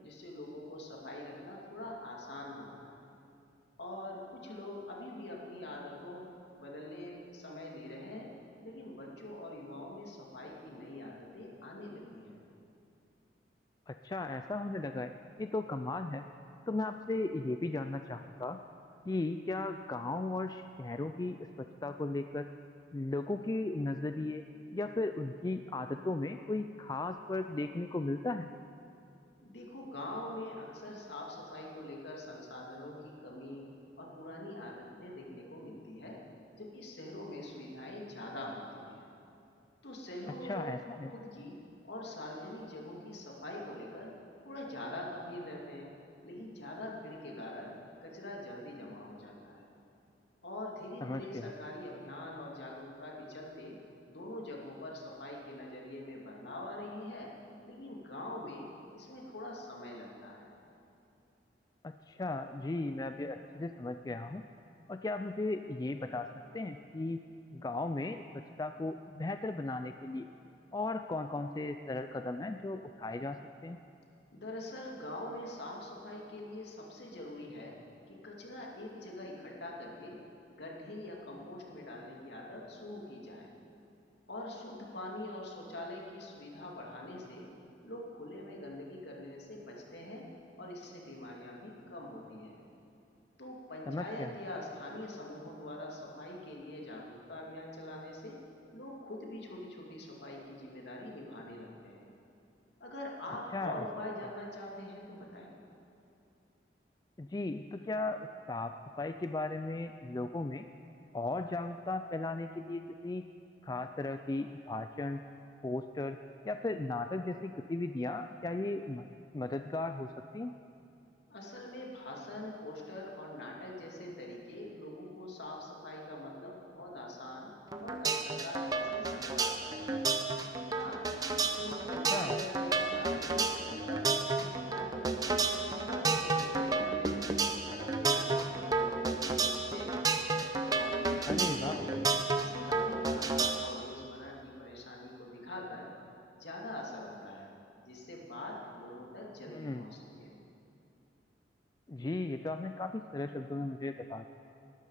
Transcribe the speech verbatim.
जिससे लोगों को सफाई रखना थोड़ा आसान हो। और कुछ लोग अभी भी अपनी आदतों बदलने समय ले रहे हैं, लेकिन बच्चों और युवाओं में सफाई की नई आदतें आने लगी हैं। अच्छा, ऐसा होने लगा है। ये तो कमाल है। तो मैं आपसे ये भी जानना चाहूँगा कि क्या गाँव और शहरों की स्वच्छता को लेकर लोगों के नज़रिए या फिर उनकी आदतों में कोई ख़ास फ़र्क देखने को मिलता है? देखो, गांव में अक्सर साफ सफाई को लेकर संसाधनों की कमी और पुरानी आदतें देखने को मिलती है, जबकि शहरों में सुविधाएं ज़्यादा होती हैं। तो शहरों में अच्छा, लोग ऐसा है। खुद की और सार्वजनिक जगहों की सफाई को लेकर थोड़े ज़्यादा गंभीर रहते हैं, लेकिन ज़्यादा भीड़ के कारण कचरा जल्दी जमा हो जाता है। और धीरे समझ धीरे गया। सरकारी अभियान और जागरूकता के चलते दोनों जगहों पर सफाई के नजरिए में बदलाव आ रही है, लेकिन गांव में इसमें थोड़ा समय लगता है। अच्छा, जी, मैं अभी अच्छे से समझ गया हूँ। और क्या आप मुझे ये बता सकते हैं कि गाँव में स्वच्छता को बेहतर बनाने के लिए और कौन-कौन से सरल कदम हैं जो उठाए जा सकते हैं? दरअसल गांव में साफ सफाई के लिए सबसे जरूरी है कि कचरा एक जगह इकट्ठा करके गड्ढे या कंपोस्ट में डालने की आदत शुरू की जाए। और शुद्ध पानी और शौचालय की सुविधा बढ़ाने से लोग खुले में गंदगी करने से बचते हैं और इससे बीमारियां भी कम होती हैं। तो समझ गया। पंचायत या स्थानीय समूहों द्वारा सफाई के लिए जागरूकता अभियान चलाने से लोग खुद भी छोटी छोटी सफाई की जिम्मेदारी निभाने लगते हैं। अगर आप अच्छा, और ऐसा उपाय है। जानना चाहते हैं तो बताइए। जी, तो क्या साफ-सफाई के बारे में लोगों में और जागरूकता फैलाने के लिए किसी खास तरह की भाषण, पोस्टर या फिर नाटक जैसी गतिविधियाँ क्या ये म मददगार हो सकती हैं? असल में भाषण, पोस्टर और नाटक जैसे तरीके लोगों को साफ सफाई का मतलब बहुत आसान और असरदार ढंग से समझा सकते हैं। हाँ, इससे लोगों को अच्छा। कचरा एक साथ नहीं फेंकना है, बल्कि उसे इकट्ठा करके गड्ढे में डालने की आदत सिखाने के तरीके भी होते हैं। और अरे इससे वाह! धीरे धीरे स्थानीय भाषा और रोजमर्रा की परेशानी को दिखाकर ज्यादा असर होता है, जिससे बात लोगों तक जल्दी हुँ। पहुंचती है। जी, ये तो आपने काफ़ी सरल शब्दों में मुझे बता दिया।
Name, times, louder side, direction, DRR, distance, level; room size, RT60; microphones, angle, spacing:
voice 1, 0.0-3.0 3.8-6.2 6.6-8.3 8.6-12.4 29.4-33.6 34.0-36.2 36.6-39.1 39.8-40.7 41.1-41.6 41.8-44.1 44.4-45.9 46.2-47.7 48.0-49.7 50.4-53.8 54.1-57.3 57.6-58.7 58.9-60.5 74.3-77.8 78.1-80.2 80.5-83.5 84.3-87.5 87.8-90.2 90.6-92.6 93.4-98.4 98.7-102.0 102.8-105.7 121.3-127.5 127.8-130.1 130.7-131.1 131.3-134.0 134.3-137.3 137.7-140.0 140.7-142.1 142.4-145.9 146.3-147.5 147.8-150.4, left 1 dB, 70° left, -2 dB, 2.5 m, -44 dB
voice 2, 13.9-15.1 15.4-16.2 16.7-18.6 19.1-22.5 22.9-24.4 24.7-28.5 40.4-41.1 51.0-51.5 61.8-64.4 64.9-66.3 66.5-67.2 67.5-68.2 68.6-70.3 70.7-73.8 93.9-94.3 103.5-103.8 107.2-110.6 111.1-113.2 113.6-115.2 115.6-116.2 116.5-119.1 119.3-120.5 132.1-132.4 141.3-141.8 149.5-149.8 151.9-154.3, left 2 dB, 20° left, 8 dB, 0.3 m, -36 dB
sound 1, 127.7-143.7, right 3 dB, 20° right, 0.6 m, -31 dB
19.5 x 12.0 x 4.9 m, 2.6 s
head